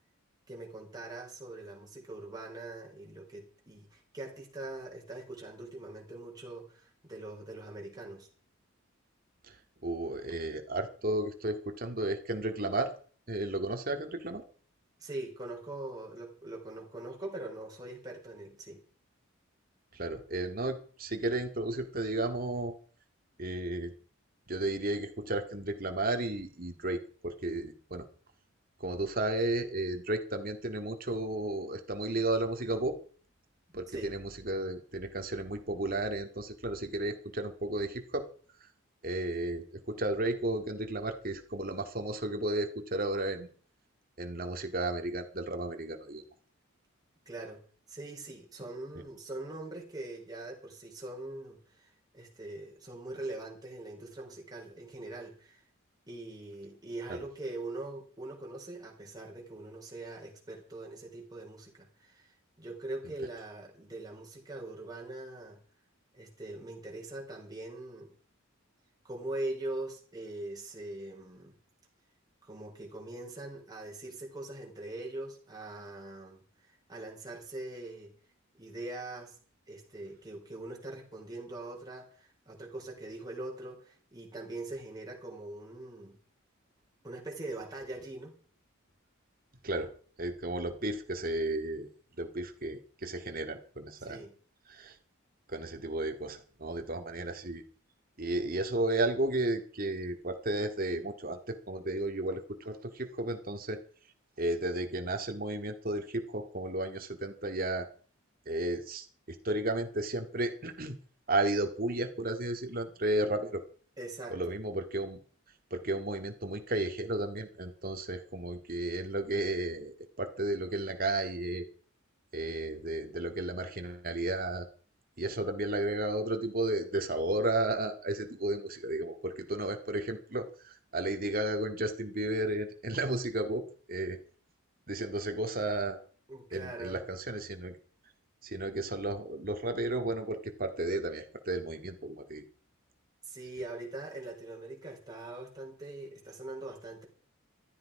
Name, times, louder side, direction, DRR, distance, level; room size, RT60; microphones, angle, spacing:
voice 1, 0.5-8.3 15.0-18.8 33.9-34.2 47.3-47.6 47.9-55.7 56.1-62.3 62.6-65.6 66.1-68.1 69.0-71.6 72.4-78.2 78.6-79.3 79.7-86.2 87.0-88.4 94.0-94.3 114.0-114.6 136.3-137.1 143.2-147.1, right 2 dB, 20° right, -1 dB, 4.5 m, -42 dB
voice 2, 9.8-12.9 13.3-14.4 19.9-22.7 23.4-23.9 24.5-28.1 28.8-33.0 33.7-38.3 39.0-43.5 44.2-46.2 57.1-57.2 89.6-89.9 90.2-91.9 92.2-94.2 94.7-95.0 95.5-97.6 98.2-103.8 104.4-107.9 108.5-111.0 111.3-113.6 114.3-115.2 115.7-121.6 122.3-124.7 125.2-134.2 134.9-136.0 136.5-137.8 138.4-142.4, right 2 dB, 45° right, 6 dB, 2.2 m, -33 dB
15.0 x 13.0 x 5.0 m, 0.43 s
head